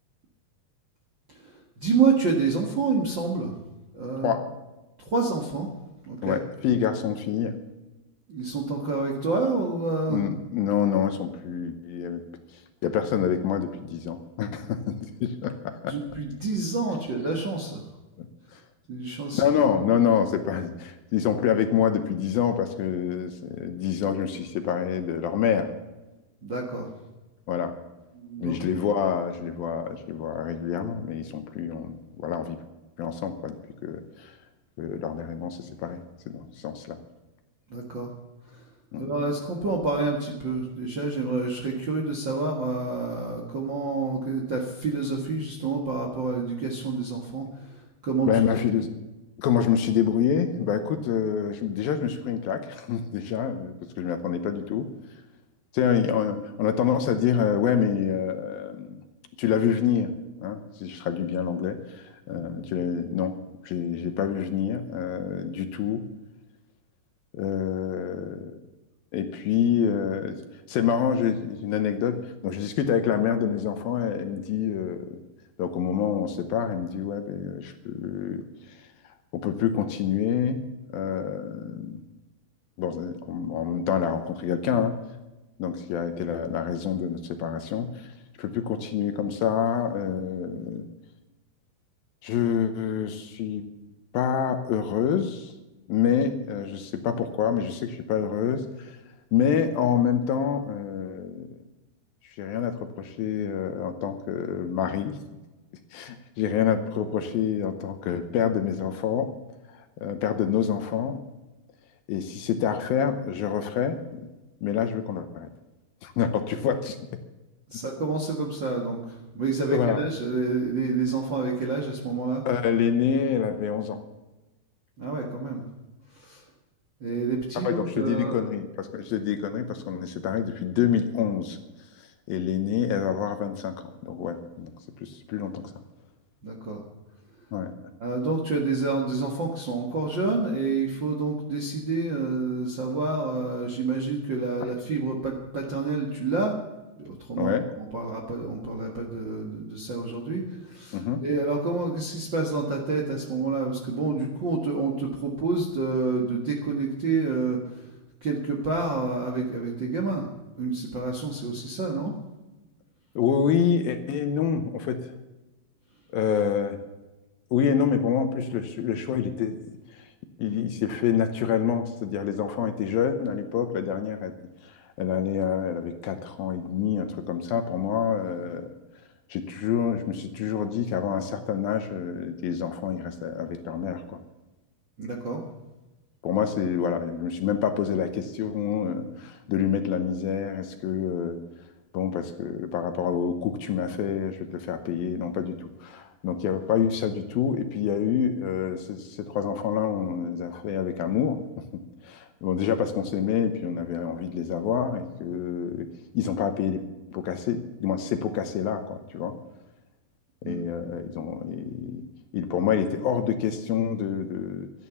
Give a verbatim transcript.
Dis-moi, tu as des enfants, il me semble. Euh, Trois. Trois enfants. Ok. Ouais, fille, garçon, fille. Ils sont encore avec toi ou euh... Non, non, ils sont plus. Il n'y a personne avec moi depuis dix ans. Depuis dix ans, tu as de la chance. Une chance. Non, non, non, non, c'est pas. Ils sont plus avec moi depuis dix ans parce que dix ans, je me suis séparé de leur mère. D'accord. Voilà. Mais donc, je les vois, je les vois, je les vois régulièrement, mais ils sont plus, on, voilà, on vit plus ensemble quoi, depuis que, que leur mère et moi s'est séparés. C'est dans ce sens-là. D'accord. Alors, est-ce qu'on peut en parler un petit peu? Déjà, j'aimerais, je serais curieux de savoir euh, comment, quelle est ta philosophie justement par rapport à l'éducation des enfants. Comment, ben, tu... ma philosophie. Comment je me suis débrouillé? Ben, écoute, euh, je, déjà, je me suis pris une claque, déjà, parce que je ne m'y attendais pas du tout. Tu sais, on, on a tendance à dire, euh, ouais, mais euh, tu l'as vu venir, hein, si je traduis bien l'anglais. Euh, tu non, je n'ai pas vu venir euh, du tout. Euh, et puis, euh, c'est marrant, j'ai une anecdote. Donc, je discute avec la mère de mes enfants, elle, elle me dit, euh, donc au moment où on se sépare, elle me dit, ouais, ben, je peux, on ne peut plus continuer. Euh, bon, en, en même temps, elle a rencontré quelqu'un, hein, donc ce qui a été la, la raison de notre séparation. Je ne peux plus continuer comme ça. Euh, je ne suis pas heureuse, mais euh, je ne sais pas pourquoi, mais je sais que je ne suis pas heureuse. Mais en même temps, euh, je n'ai rien à te reprocher euh, en tant que mari. J'ai rien à te reprocher en tant que père de mes enfants, euh, père de nos enfants. Et si c'était à refaire, je referais. Mais là, je veux qu'on arrête. Alors, tu vois. Tu... Ça a commencé comme ça, donc. Oui, ils avaient voilà. Quel âge, les, les enfants avaient quel âge à ce moment-là? euh, L'aînée, elle avait onze ans. Ah ouais, quand même. Et les petits. Ah ouais, donc je te dis des conneries. Parce que, je te dis des conneries parce qu'on est séparés depuis deux mille onze. Et l'aînée, elle va avoir vingt-cinq ans. Donc, ouais, donc c'est plus, plus longtemps que ça. D'accord. Ouais. Euh, donc, tu as des, des enfants qui sont encore jeunes et il faut donc décider, euh, savoir, euh, j'imagine que la, la fibre paternelle, tu l'as, autrement, ouais. on ne parlera pas, on parlera pas de, de, de ça aujourd'hui. Mm-hmm. Et alors, comment, qu'est-ce qui se passe dans ta tête à ce moment-là? Parce que, bon, du coup, on te, on te propose de, de déconnecter euh, quelque part avec, avec tes gamins. Une séparation, c'est aussi ça, non? Oui et, et non, en fait. Euh, oui et non, mais pour moi, en plus, le, le choix, il était, il, il s'est fait naturellement. C'est-à-dire, les enfants étaient jeunes à l'époque. La dernière, elle, elle, allait, elle avait quatre ans et demi, un truc comme ça. Pour moi, euh, j'ai toujours, je me suis toujours dit qu'avant un certain âge, euh, les enfants, ils restent avec leur mère, quoi. D'accord. Pour moi, c'est voilà, je ne me suis même pas posé la question euh, de lui mettre la misère. Est-ce que, euh, bon, parce que par rapport au coup que tu m'as fait, je vais te le faire payer. Non, pas du tout. Donc, il n'y a pas eu ça du tout. Et puis, il y a eu euh, ces, ces trois enfants-là, on les a fait avec amour. Bon, déjà parce qu'on s'aimait et puis on avait envie de les avoir et qu'ils n'ont pas à payer les pots cassés, du moins ces pots cassés-là, quoi, tu vois. Et, euh, ils ont, et, et pour moi, il était hors de question de, de,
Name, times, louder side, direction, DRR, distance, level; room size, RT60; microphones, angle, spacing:
voice 1, 1.3-3.5 3.9-4.4 5.0-5.7 6.1-6.4 8.3-10.2 15.9-17.8 18.9-19.4 26.4-26.9 28.1-28.6 37.7-38.1 38.5-38.6 39.0-48.3 48.5-48.6 117.7-122.4 125.0-125.6 126.1-126.4 127.0-128.4 136.4-136.8 138.0-146.6 147.0-147.5 147.8-160.3 160.6-162.1 185.0-185.4 210.4-210.6, right 4 dB, 50° right, 0 dB, 1.4 m, -28 dB
voice 2, 6.2-7.6 10.1-12.2 12.8-16.0 18.2-18.3 19.3-25.7 27.5-27.8 28.4-32.6 33.0-34.3 34.8-37.0 38.9-39.1 48.3-48.9 49.4-54.9 55.7-59.0 59.4-60.1 60.4-63.4 63.6-66.0 67.3-68.6 69.1-70.4 70.7-75.2 75.6-78.4 78.7-78.8 79.3-80.6 80.9-82.0 82.8-85.0 85.6-88.1 88.4-90.9 92.2-93.7 94.1-95.5 95.9-99.0 99.3-101.5 102.2-105.2 105.9-109.3 110.0-111.2 112.1-114.3 114.6-115.5 116.0-117.0 119.7-120.0 122.5-124.0 127.6-131.6 132.3-134.7 135.0-135.7 137.5-137.7 144.6-144.7 147.4-147.7 150.9-151.2 163.2-165.0 166.1-166.8 167.5-170.1 170.4-174.3 174.6-178.7 179.3-184.2 186.2-191.4 191.9-205.9 206.1-206.8 207.1-209.4 210.4-212.0 212.3-214.7, left 8 dB, 75° left, 8 dB, 2.5 m, -27 dB
13.0 x 11.0 x 7.1 m, 1.1 s
omnidirectional pair, 4.7 m